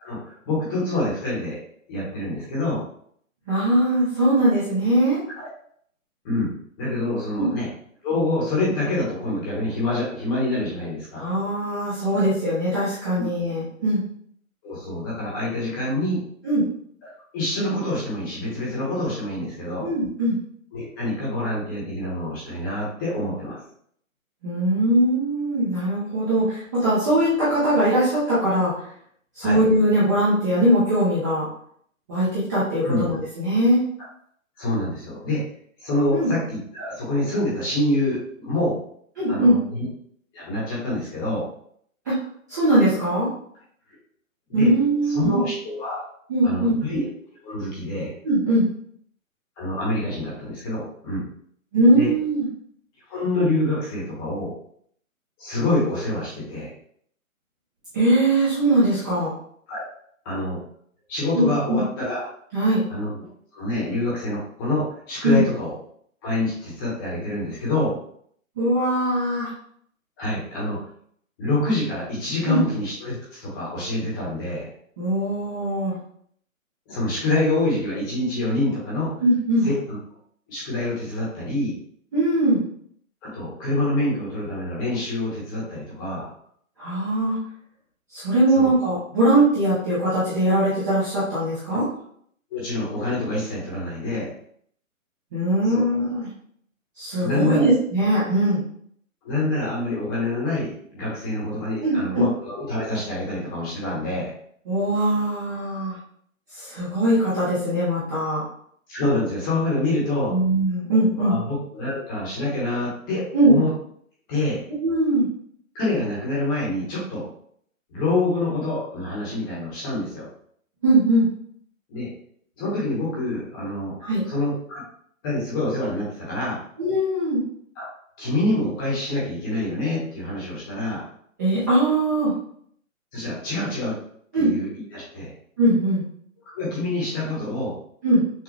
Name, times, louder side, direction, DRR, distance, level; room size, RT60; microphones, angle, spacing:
voice 1, 0.0-1.6 1.9-2.8 5.4-5.5 6.2-6.5 6.8-7.7 8.0-11.2 13.2-13.3 14.6-16.2 17.3-19.9 20.7-23.6 29.4-29.6 32.8-33.1 34.6-35.4 35.8-38.8 39.3-39.9 40.3-41.5 44.5-44.7 45.0-46.0 46.4-47.1 47.4-48.1 49.6-51.2 51.9-52.1 53.1-54.5 55.4-56.7 59.7-59.8 60.2-60.6 61.1-62.3 62.9-63.3 63.5-65.7 66.2-68.0 70.2-70.8 71.4-74.7 76.9-79.1 79.6-80.0 80.5-81.7 83.2-86.3 88.5-88.7 91.7-91.8 92.5-94.3 95.7-95.8 97.2-97.7 99.2-104.3 108.9-110.4 111.2-113.7 114.3-114.6 115.7-117.2 117.9-120.3 121.9-122.1 122.6-123.9 124.3-124.8 125.2-126.6 127.8-127.9 128.2-131.1 133.1-133.9 134.3-135.3 136.5-137.8, left 2 dB, 15° left, -6 dB, 1.1 m, -26 dB
voice 2, 3.5-5.2 7.3-7.5 11.2-14.0 16.4-16.6 19.8-20.4 24.4-28.8 29.3-31.5 32.1-33.8 36.1-36.3 39.2-39.6 42.1-42.2 42.5-43.3 44.5-45.5 46.3-46.8 48.2-48.7 51.7-52.5 57.9-59.3 61.3-61.8 62.5-62.8 65.2-65.4 68.6-69.5 72.5-72.6 75.0-75.9 79.2-79.7 82.1-82.6 86.8-87.4 88.1-91.9 95.3-96.3 97.0-98.6 101.8-102.2 104.7-105.9 106.5-108.4 110.3-111.4 113.3-113.6 114.8-115.3 120.8-121.3 124.1-124.2 126.8-127.4 131.4-132.3 134.3-134.5 135.6-136.0 138.0-138.2, right 1 dB, 15° right, -12 dB, 0.8 m, -21 dB
6.4 x 2.3 x 3.2 m, 0.64 s
hypercardioid pair, 160°, 42 cm